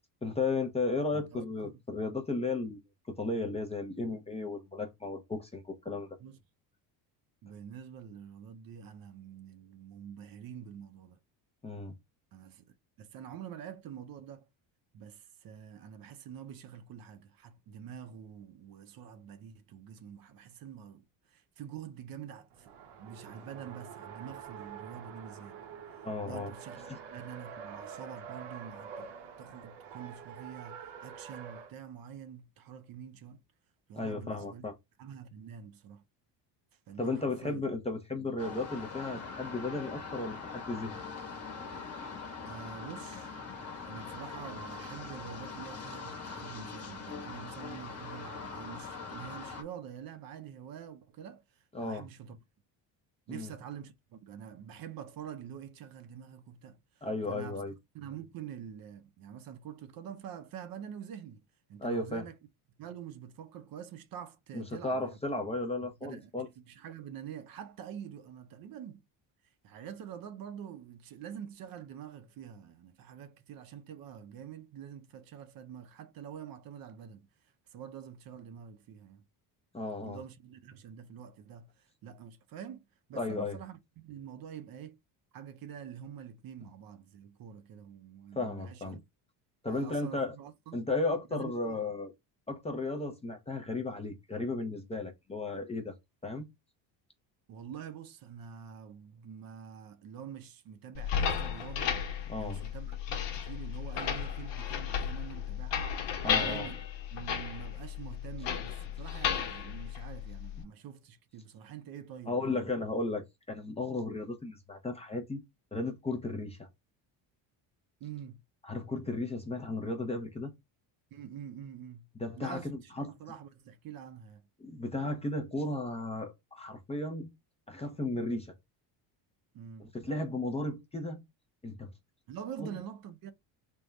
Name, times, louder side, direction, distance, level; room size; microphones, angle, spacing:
voice 1, 0.2-2.8 3.1-6.1 11.6-11.9 26.0-26.5 26.9-27.0 33.9-34.7 37.0-40.9 51.7-52.1 53.3-53.5 57.0-57.7 61.8-62.3 64.5-66.5 79.7-80.2 83.1-83.6 88.4-89.0 89.6-90.4 90.7-92.1 92.5-96.0 96.2-96.5 102.3-102.6 106.2-106.7 112.3-115.4 115.7-116.7 118.7-120.5 122.2-123.1 124.6-127.3 127.7-128.5 129.8-131.2 131.6-131.9 132.6-132.7, left 2 dB, 15° left, 0.6 m, -35 dB
voice 2, 1.1-1.8 6.2-6.4 7.4-11.2 12.3-14.5 14.9-25.6 26.2-29.1 29.4-33.4 33.9-34.7 35.0-36.0 36.9-37.7 38.2-38.3 42.4-43.3 43.9-52.4 53.3-61.4 61.7-62.4 62.8-65.2 66.0-69.0 69.6-77.3 77.7-79.2 80.0-85.0 85.3-89.0 89.7-90.8 91.3-91.8 97.5-102.0 102.4-105.9 106.2-106.8 107.1-112.7 118.0-118.4 121.1-122.1 122.4-124.4 129.5-129.9 132.3-133.3, right 8 dB, 50° right, 0.6 m, -46 dB
Race car auto racing, 22.5-31.7, right 7 dB, 85° right, 1.0 m, -47 dB
atmos bridge, 38.4-49.6, left 4 dB, 30° left, 1.2 m, -42 dB
sound 1, 100.9-110.6, left 8 dB, 65° left, 1.1 m, -34 dB
3.6 x 2.2 x 3.8 m
cardioid pair, 135°, 46 cm